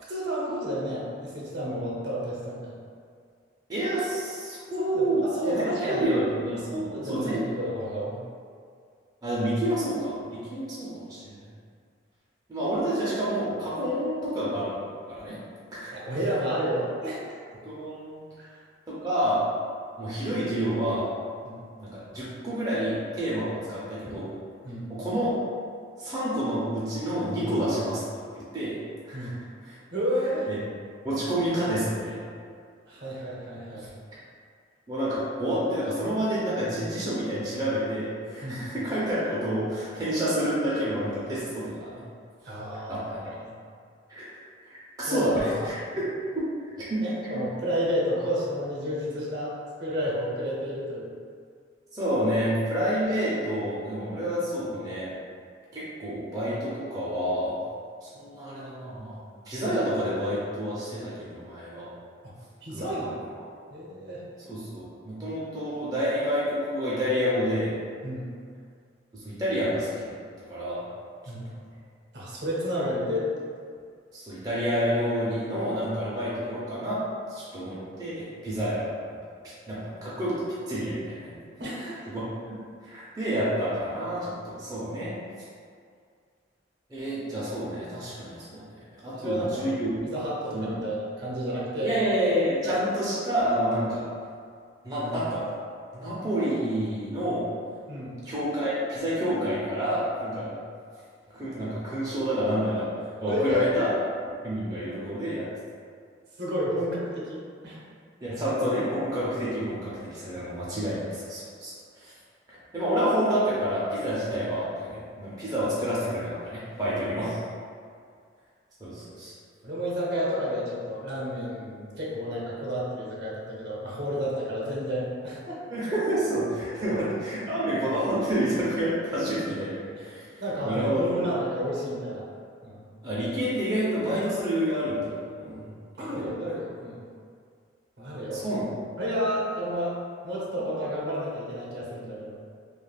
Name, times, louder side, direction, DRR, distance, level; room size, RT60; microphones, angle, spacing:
voice 1, 0.1-2.8 4.8-5.1 5.3-6.1 6.7-8.2 15.9-17.4 18.4-18.6 21.4-21.6 24.6-24.9 29.1-29.4 29.9-30.5 32.9-33.9 38.4-38.7 42.4-43.5 45.1-45.7 47.0-51.1 62.2-62.3 62.6-63.1 63.7-64.2 68.0-68.3 71.3-71.5 72.1-73.3 81.6-82.1 89.1-89.6 90.1-91.9 92.6-92.9 97.9-98.2 103.3-103.9 106.4-107.4 107.6-107.8 119.6-125.6 126.8-127.0 130.4-132.2 132.6-132.9 136.0-137.0 138.0-138.4 139.0-140.0 140.2-142.3, equal, 60° right, -5 dB, 0.7 m, -31 dB
voice 2, 3.7-6.6 7.1-7.4 9.2-11.4 12.5-14.8 15.1-15.4 15.7-16.0 17.6-18.2 18.9-19.4 20.0-21.1 21.8-24.3 24.9-25.4 26.0-28.0 28.3-28.8 29.1-29.3 29.6-29.8 30.5-30.6 31.0-32.3 33.8-33.9 34.9-42.0 42.9-43.4 44.1-44.3 44.7-45.8 46.4-46.5 46.8-47.0 51.9-55.1 55.7-57.6 58.0-59.2 59.5-61.9 62.7-62.9 64.4-67.7 69.1-70.1 70.5-70.8 74.1-77.0 77.3-78.9 79.7-81.3 82.1-82.6 82.8-85.1 86.9-88.6 89.0-89.9 90.5-90.7 91.8-94.0 94.8-95.4 95.9-97.5 98.2-100.6 101.3-103.9 104.4-105.5 108.2-112.1 112.7-117.4 118.8-119.3 125.7-130.3 130.6-131.2 133.0-135.6 136.2-136.3 138.3-138.7, equal, 20° right, -9 dB, 0.5 m, -28 dB
3.3 x 2.3 x 2.2 m, 2.2 s
head